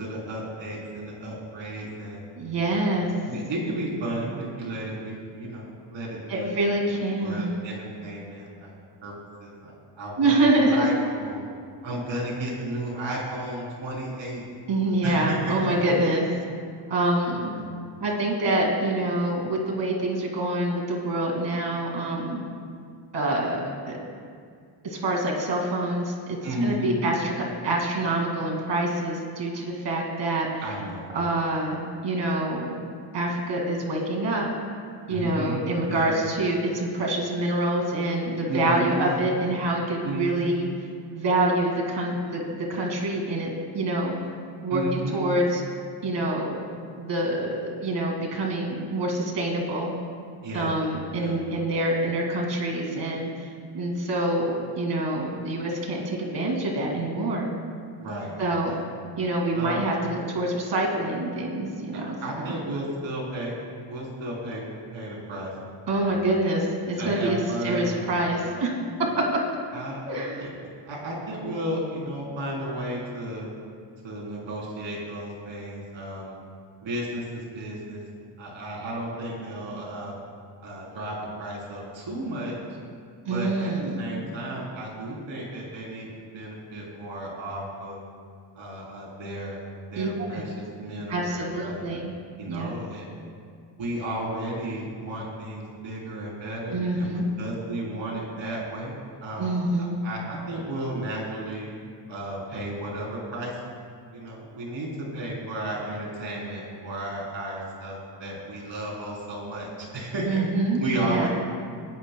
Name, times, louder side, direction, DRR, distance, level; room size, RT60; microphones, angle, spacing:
voice 1, 0.0-2.2 2.7-2.8 3.2-6.5 7.2-8.7 9.0-9.1 9.4-11.4 11.8-14.5 15.0-15.9 17.6-17.7 26.4-27.0 30.6-31.0 35.1-35.6 35.9-36.1 38.5-39.1 40.0-40.6 44.7-45.3 50.4-50.7 51.2-51.4 58.0-58.3 58.6-58.8 59.5-59.8 61.9-63.5 63.9-64.6 64.9-65.5 65.9-66.3 67.0-68.2 69.7-70.0 70.4-73.5 74.0-76.4 76.8-78.0 78.4-80.2 80.6-82.6 83.3-86.1 86.3-88.0 88.6-89.6 89.9-91.9 92.4-93.1 93.8-97.1 97.4-99.0 99.2-101.7 102.1-103.6 104.1-110.4 110.8-111.3, right 1 dB, 90° right, -3 dB, 3.7 m, -33 dB
voice 2, 2.3-3.1 6.3-7.6 10.2-10.9 14.7-16.3 16.9-17.5 18.0-22.4 23.1-23.6 23.9-24.0 24.8-27.3 27.6-30.5 31.1-32.8 33.1-34.5 35.1-40.7 41.1-44.1 44.6-45.6 46.0-46.6 47.0-49.9 50.5-53.5 53.7-57.5 58.4-58.8 59.2-62.5 65.9-67.4 67.6-68.7 70.1-70.4 83.2-84.0 90.0-90.4 91.1-92.1 92.5-92.8 96.7-97.2 99.4-100.0 110.3-111.3, right 1 dB, 70° right, 0 dB, 2.4 m, -26 dB
26.0 x 11.0 x 2.3 m, 2.2 s
wide cardioid pair, 170°, 44 cm